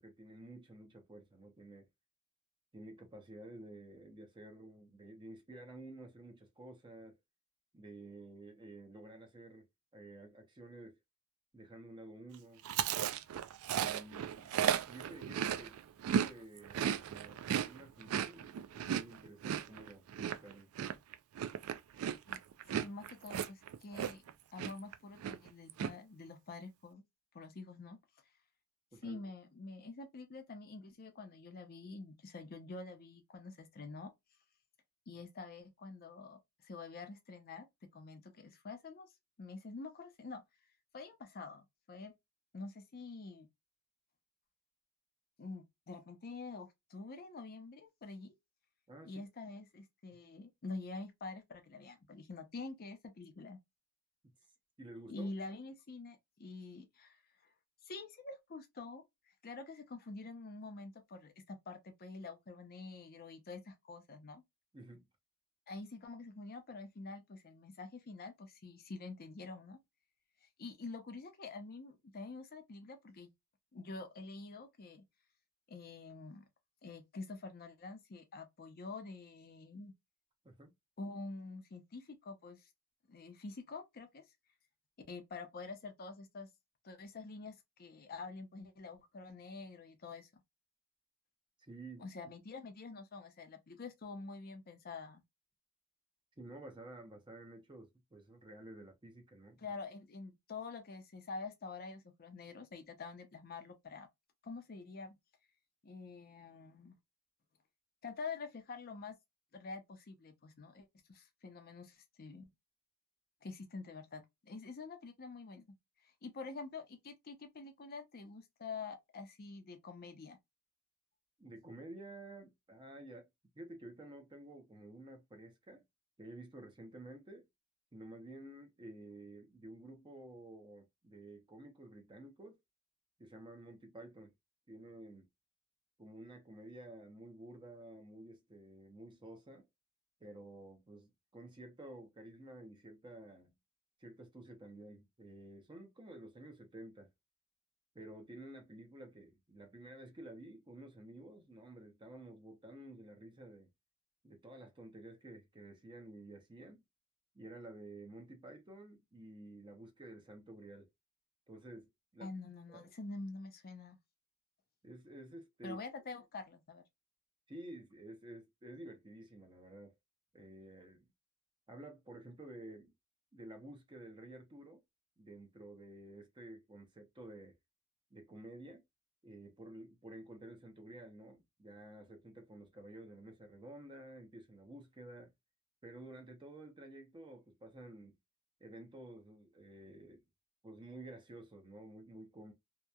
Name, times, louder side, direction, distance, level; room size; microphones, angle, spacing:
voice 1, 0.0-1.9 2.7-7.1 7.7-9.7 9.9-11.0 11.5-12.6 13.7-20.7 28.9-29.2 48.9-49.1 54.2-54.3 54.8-55.3 64.7-65.1 80.4-80.7 91.6-92.1 96.4-99.6 121.4-123.3 123.5-125.8 126.2-127.5 127.9-132.6 133.2-134.3 134.7-135.3 136.0-139.7 140.2-143.5 144.0-147.1 147.9-153.7 154.2-156.8 157.3-160.9 161.5-162.3 162.7-162.9 164.8-165.8 167.5-169.9 170.3-171.1 171.7-172.9 173.3-174.8 175.2-177.6 178.1-178.8 179.2-185.3 185.8-188.2 188.6-190.2 190.6-192.5, right 1 dB, 20° right, 0.6 m, -52 dB
Chewing mastication, 12.6-16.3 16.6-24.3 24.6-24.9 25.2-25.9, right 9 dB, 75° right, 0.3 m, -35 dB
voice 2, 22.7-24.2 24.5-27.0 27.3-28.0 29.0-34.1 35.1-39.1 39.4-40.4 40.9-42.1 42.5-43.5 45.4-48.3 49.0-53.6 55.1-57.2 57.8-64.4 65.7-69.8 70.6-73.3 73.7-75.0 75.7-76.4 76.8-79.9 81.0-82.7 83.1-84.2 85.1-86.5 86.8-90.4 92.0-95.2 99.6-104.1 104.4-105.2 105.8-106.9 108.0-109.2 109.5-112.4 113.4-115.7 116.0-120.4 162.2-164.0 165.6-166.8, left 3 dB, 45° left, 0.5 m, -47 dB
2.8 x 2.1 x 2.2 m
head